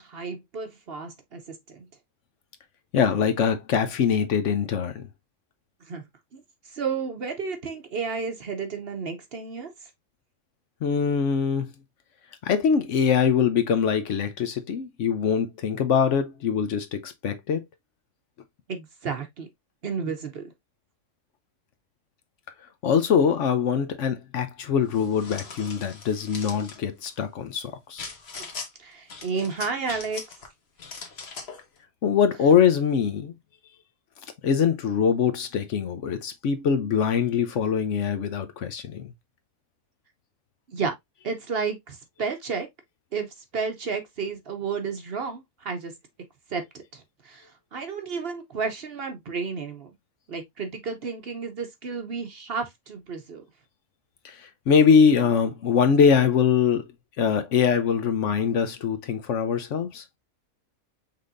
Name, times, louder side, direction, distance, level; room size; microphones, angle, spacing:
voice 1, 0.0-1.8 5.9-6.0 6.3-9.9 18.7-19.5 19.8-20.5 28.8-30.2 40.7-41.0 41.2-42.7 43.1-45.9 46.5-46.6 46.9-49.9 50.3-53.4, right 5 dB, 50° right, 0.9 m, -32 dB
voice 2, 2.9-5.1 10.8-11.7 12.4-17.6 22.8-28.1 32.0-33.3 34.4-39.1 54.2-56.9 57.2-60.0, left 7 dB, 65° left, 1.0 m, -23 dB
sound 1, 24.9-26.8 28.0-28.7 29.1-30.5 30.8-31.6, left 4 dB, 50° left, 1.2 m, -40 dB
5.7 x 3.4 x 2.5 m
omnidirectional pair, 1.5 m